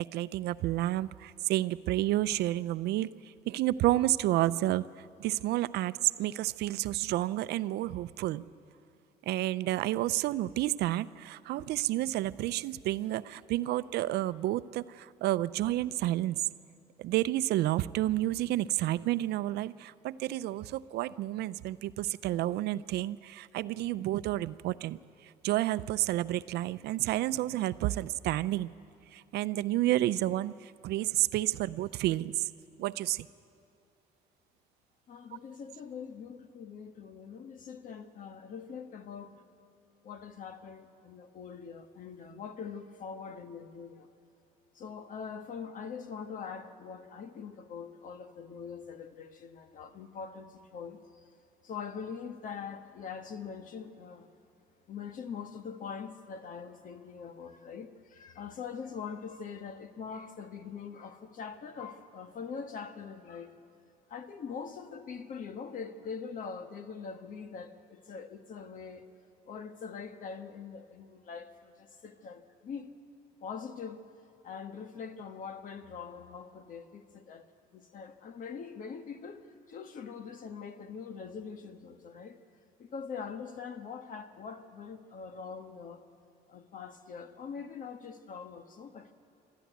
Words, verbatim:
like lighting up a lamp, saying a prayer, sharing a meal, making a promise to ourselves. These small acts make us feel so stronger and more hopeful. And uh, I also noticed that how these new Year celebrations bring uh, bring out uh, both uh, joy and silence. There is a laughter, music, and excitement in our life, but there is also quiet moments when people sit alone and think. I believe both are important. Joy helps us celebrate life, and silence also helps us understanding. And the new year is the one creates space for both feelings. What you say? Ah, that is such a very beautiful way to you know sit and uh, reflect about what has happened in the old year and uh, what to look forward in the new year. So, uh, from I just want to add what I think about all of the New Year celebration and the importance it holds. So, I believe that, yeah, as you mentioned, uh, you mentioned most of the points that I was thinking about, right? Uh, so, I just want to say that it marks the beginning of a chapter of of a new chapter in life. I think most of the people, you know, they they will uh, they will agree that it's a it's a way or it's the right time in the, in life to just sit and be positive and reflect on what went wrong and how could they fix it at this time. And many many people choose to do this and make a new resolutions also, right? Because they understand what hap- what went uh, wrong uh, uh, past year, or maybe not just wrong also, but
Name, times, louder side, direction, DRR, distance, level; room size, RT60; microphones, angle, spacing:
voice 1, 0.0-3.1 3.5-8.4 9.2-16.4 17.0-28.7 29.1-32.5 32.8-33.3, right 15 dB, 75° right, 16 dB, 0.5 m, -30 dB
voice 2, 35.1-39.3 40.0-44.1 44.7-51.2 51.6-54.3 54.9-63.5 64.1-69.1 69.4-72.9 73.4-74.0 74.4-77.4 77.7-82.4 82.8-86.0 86.5-89.1, left 6 dB, 50° left, 8 dB, 1.5 m, -43 dB
26.0 x 13.0 x 9.3 m, 2.6 s
cardioid pair, 110°, 17 cm